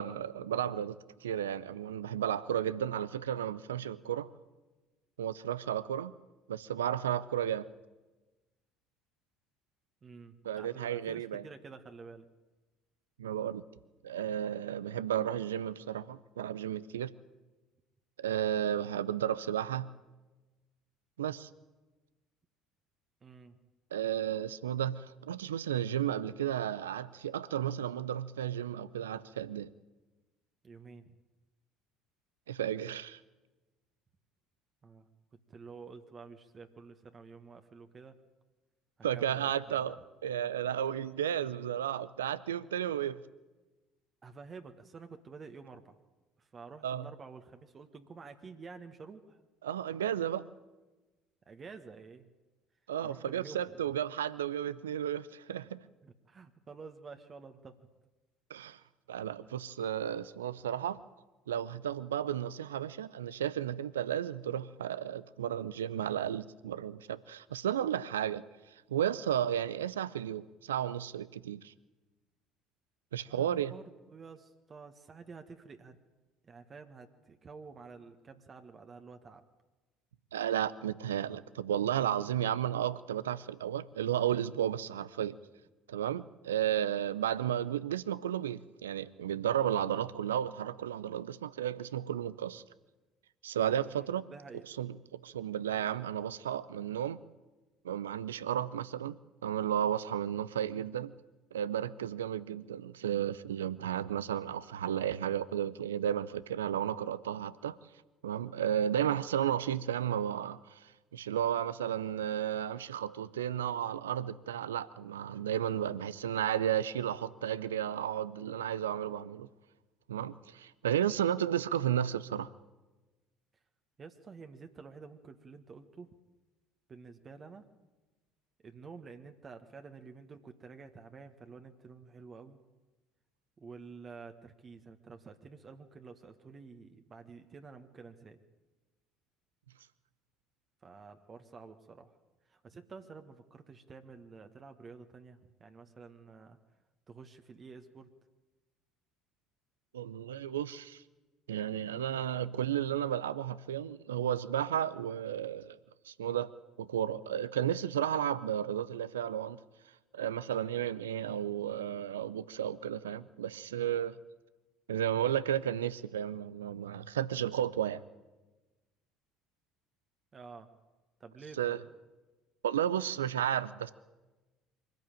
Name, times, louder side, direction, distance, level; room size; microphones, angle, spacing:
voice 1, 0.0-4.3 5.2-6.1 6.5-7.7 10.4-11.4 13.2-13.6 14.0-17.1 18.2-19.9 21.2-21.5 23.9-29.7 32.5-33.2 39.0-40.0 40.2-43.2 46.8-47.1 49.6-50.4 52.9-55.8 58.5-58.8 59.1-61.0 61.5-68.4 68.9-71.7 73.1-73.7 80.3-85.4 85.9-92.6 93.4-94.3 94.7-97.2 97.8-101.1 101.5-107.8 108.2-119.5 120.1-122.5 149.9-151.0 151.5-155.8 156.1-156.5 156.8-159.6 160.1-164.2 164.9-168.0 171.6-171.8 172.6-173.9, right 10 dB, 80° right, 0.6 m, -33 dB
voice 2, 10.0-12.2 23.2-23.6 30.6-31.1 34.8-38.2 39.1-40.0 44.2-46.0 46.4-49.4 51.4-52.3 53.0-53.9 56.0-57.8 73.2-76.0 76.4-79.4 93.8-94.6 124.0-126.2 126.9-127.7 128.6-132.6 133.6-138.4 140.8-142.1 142.5-146.6 147.1-148.1 170.3-170.7 171.2-171.8, right 5 dB, 35° right, 1.5 m, -50 dB
23.5 x 13.5 x 9.0 m
hypercardioid pair, 60°, 0 cm